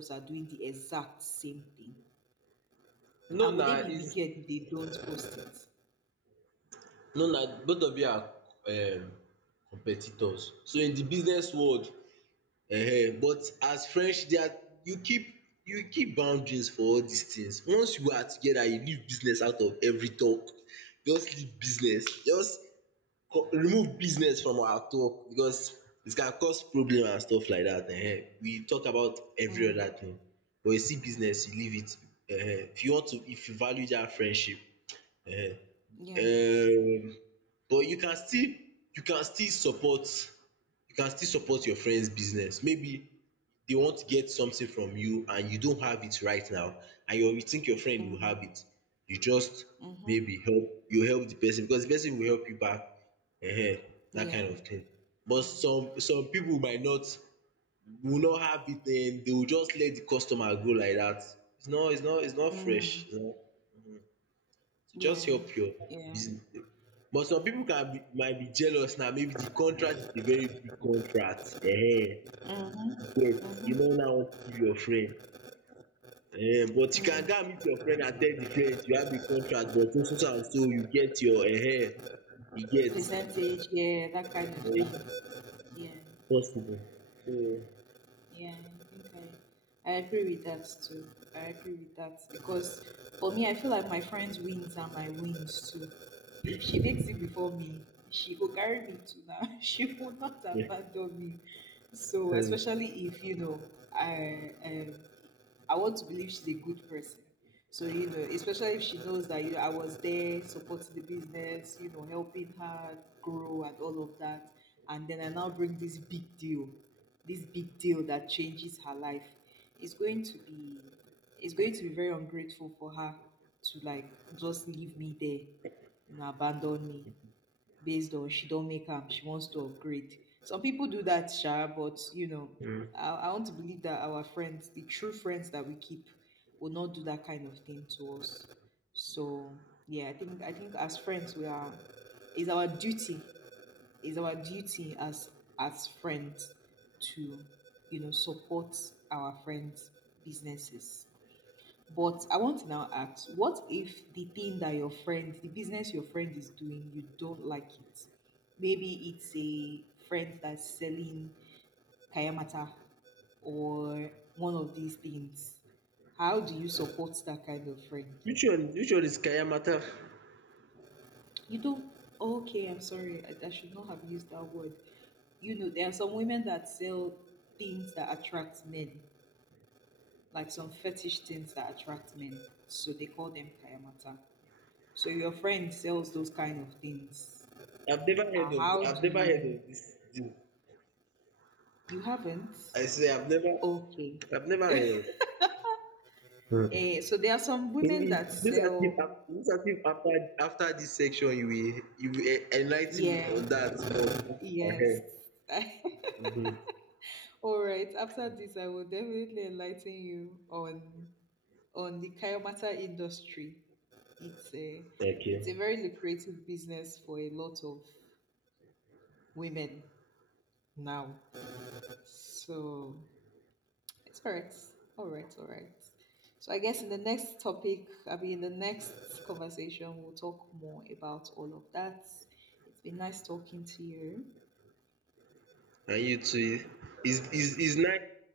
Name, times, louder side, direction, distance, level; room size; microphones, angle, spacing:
voice 1, 0.0-1.9 3.2-5.6 29.5-29.9 36.0-36.3 48.0-48.4 49.8-50.2 54.1-54.6 55.4-55.6 62.5-63.0 64.9-65.4 65.9-66.2 69.3-70.6 70.9-71.1 71.5-71.7 72.4-73.9 74.4-74.7 75.7-76.1 76.9-77.3 77.8-80.4 81.0-81.1 81.8-86.2 87.1-87.2 88.1-89.4 89.8-105.2 105.7-107.1 107.7-114.4 114.9-116.7 117.2-120.9 121.4-123.1 123.6-125.4 126.1-127.1 127.8-130.1 130.4-132.5 132.9-136.0 136.6-138.5 138.9-139.6 139.9-145.3 145.6-146.5 147.0-147.4 147.8-149.9 150.2-151.0 151.6-157.6 158.0-158.1 158.6-161.6 162.1-162.7 163.0-163.1 163.4-165.5 166.2-168.2 170.7-175.1 175.4-177.1 177.6-179.0 180.3-184.2 184.9-187.7 188.4-189.6 191.9-192.7 193.6-194.2 194.7-195.8 196.2-199.0 202.9-204.9 205.5-206.6 207.0-211.1 211.7-213.5 213.9-214.8 215.3-217.8 219.3-219.8 220.8-223.0 224.2-224.6 225.0-225.7 226.4-231.9 232.4-232.5 232.8-234.2 237.0-237.4, right 2 dB, 20° right, 0.8 m, -38 dB
voice 2, 3.3-4.1 6.7-8.3 8.6-9.1 9.7-11.9 12.7-14.5 14.9-15.3 15.7-20.4 20.7-22.6 23.3-25.8 26.1-30.2 30.6-32.0 32.3-34.6 34.9-35.0 35.3-35.6 36.1-37.2 37.7-38.6 38.9-40.3 40.9-43.0 43.7-48.5 49.1-49.6 50.1-52.8 53.4-53.8 54.1-54.8 55.3-57.2 57.9-61.3 61.6-63.3 63.9-64.0 65.0-66.6 67.1-70.5 70.8-72.2 73.2-73.4 73.6-75.1 76.3-81.9 82.6-83.0 84.6-84.8 86.3-86.9 87.3-87.7 96.4-97.0 100.5-100.7 102.3-102.6 132.6-132.9 168.2-170.4 187.9-189.8 190.1-190.3 191.9-192.1 192.7-193.6 194.3-195.0 196.5-196.8 197.8-204.1 204.6-205.0 206.2-206.5 215.0-215.5 235.9-238.0, right 4 dB, 65° right, 0.5 m, -30 dB
20.0 x 12.5 x 4.8 m
head